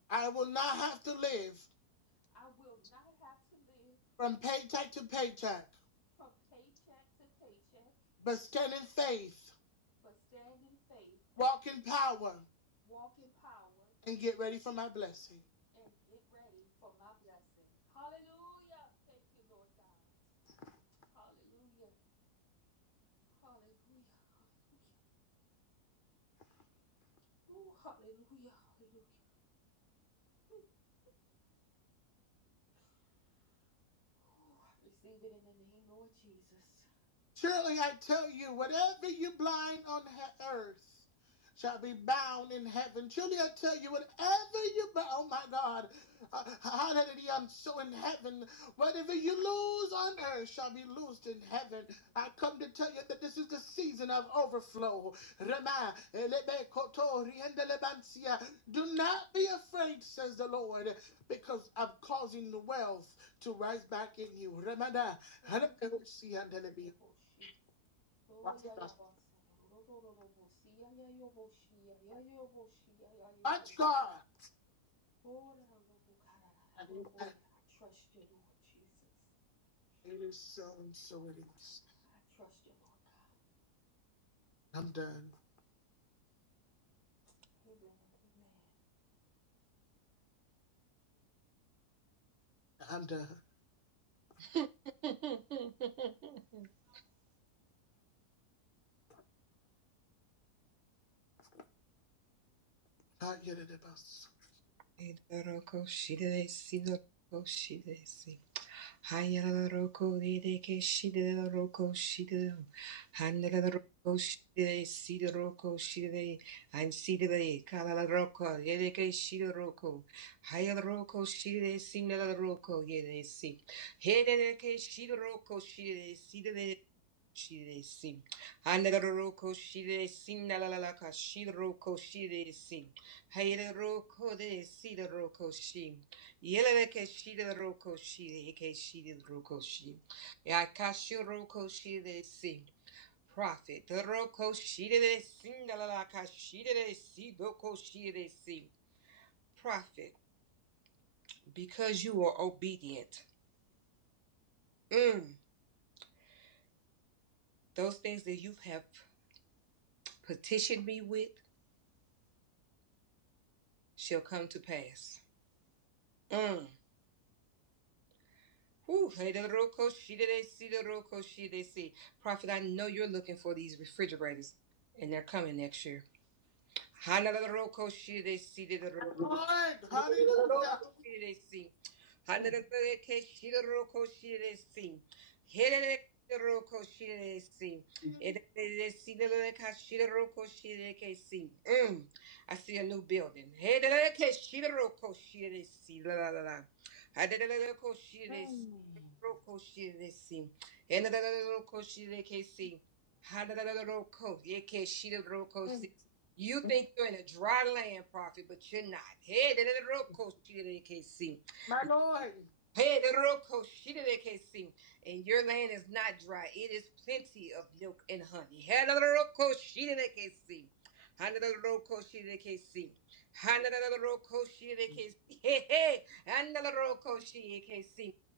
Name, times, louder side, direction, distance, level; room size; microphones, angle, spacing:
voice 1, 0.1-1.7 4.2-5.6 8.2-9.5 11.4-12.5 14.1-15.4 37.4-41.0 41.6-66.9 67.4-67.5 68.4-68.9 73.4-74.5 76.8-77.3 80.0-81.8 84.7-85.3 92.8-93.4 99.1-99.2 101.5-101.6 103.2-104.3 179.0-180.8 182.4-182.5 188.0-188.3 198.3-199.2 205.6-205.9 206.6-206.7 211.7-212.5 224.9-225.0, left 3 dB, 50° left, 0.6 m, -37 dB
voice 2, 2.3-4.0 6.2-7.9 10.0-11.2 12.8-13.9 15.7-20.1 21.1-22.0 23.3-24.5 24.8-24.9 26.4-26.6 27.5-29.2 30.5-30.6 32.7-33.0 34.2-37.0 65.4-65.7 66.5-67.5 68.3-73.7 75.2-78.9 79.9-80.1 81.6-83.4 87.6-88.7, right 1 dB, 75° left, 4.6 m, -59 dB
sound 1, 50.2-51.4, left 1 dB, 45° right, 2.8 m, -56 dB
voice 3, 95.0-96.7 105.0-107.0 107.3-126.8 127.4-143.1 143.4-148.7 149.1-149.3 149.6-150.1 151.3-153.2 154.9-155.4 156.3-156.5 157.8-159.0 160.1-161.3 164.0-165.2 166.3-166.8 168.9-174.5 174.9-176.0 176.8-179.1 179.9-180.7 181.1-181.7 182.0-186.0 186.3-198.5 199.2-202.8 203.2-205.8 206.4-211.7 212.7-220.7 221.0-228.1, right 9 dB, 65° right, 0.7 m, -36 dB
11.0 x 5.1 x 5.4 m
omnidirectional pair, 1.7 m